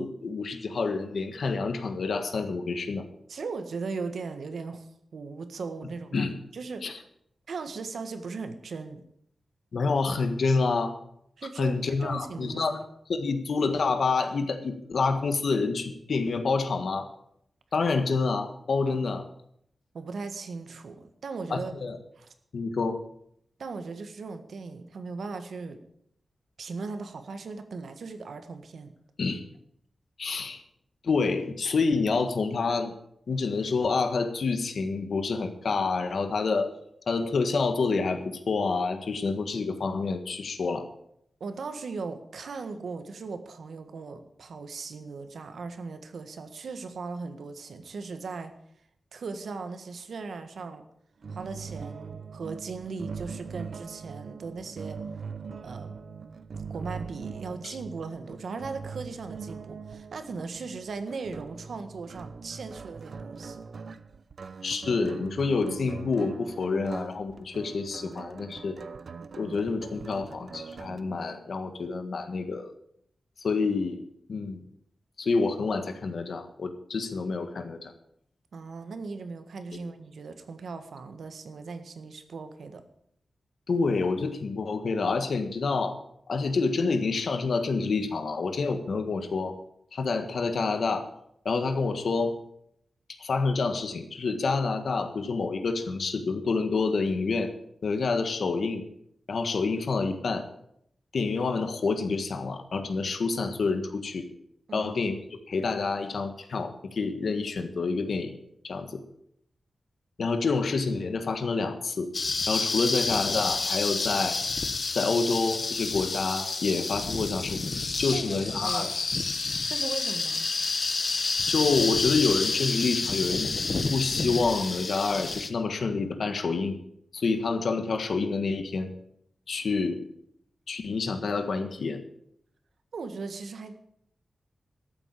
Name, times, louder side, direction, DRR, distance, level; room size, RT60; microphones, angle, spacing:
voice 1, 0.0-3.0 6.1-6.3 6.8-6.9 9.7-11.0 11.6-12.8 13.1-17.1 17.7-19.2 21.5-22.0 22.5-23.0 29.2-29.4 30.2-30.6 31.0-32.9 33.3-36.7 37.1-40.9 57.6-57.8 64.6-68.8 69.3-72.7 73.4-74.0 74.3-74.6 75.2-77.9 79.7-79.8 83.7-86.0 86.3-89.6 89.9-91.1 91.4-92.4 93.2-97.5 97.8-98.8 99.3-100.5 101.1-104.3 104.7-105.1 105.5-108.3 108.6-109.0 110.2-112.1 112.5-114.4 114.9-118.9 121.5-123.5 123.9-126.8 127.1-128.9 129.5-130.0 130.7-132.0, left 4 dB, 65° left, 8 dB, 1.6 m, -28 dB
voice 2, 3.3-7.0 7.5-9.0 11.4-12.8 19.9-21.7 22.2-22.3 23.6-25.8 26.6-28.9 41.4-48.5 49.1-50.8 51.3-55.0 55.6-55.9 56.7-63.6 78.5-82.8 104.7-104.9 118.1-118.9 119.6-120.5 132.9-133.8, right 4 dB, 80° right, 9 dB, 1.6 m, -38 dB
sound 1, 51.2-71.0, right 5 dB, 60° right, 0.7 m, -41 dB
sound 2, 112.1-125.5, left 4 dB, 45° left, 1.2 m, -29 dB
13.5 x 8.2 x 8.4 m, 0.73 s
wide cardioid pair, 170°, 0 cm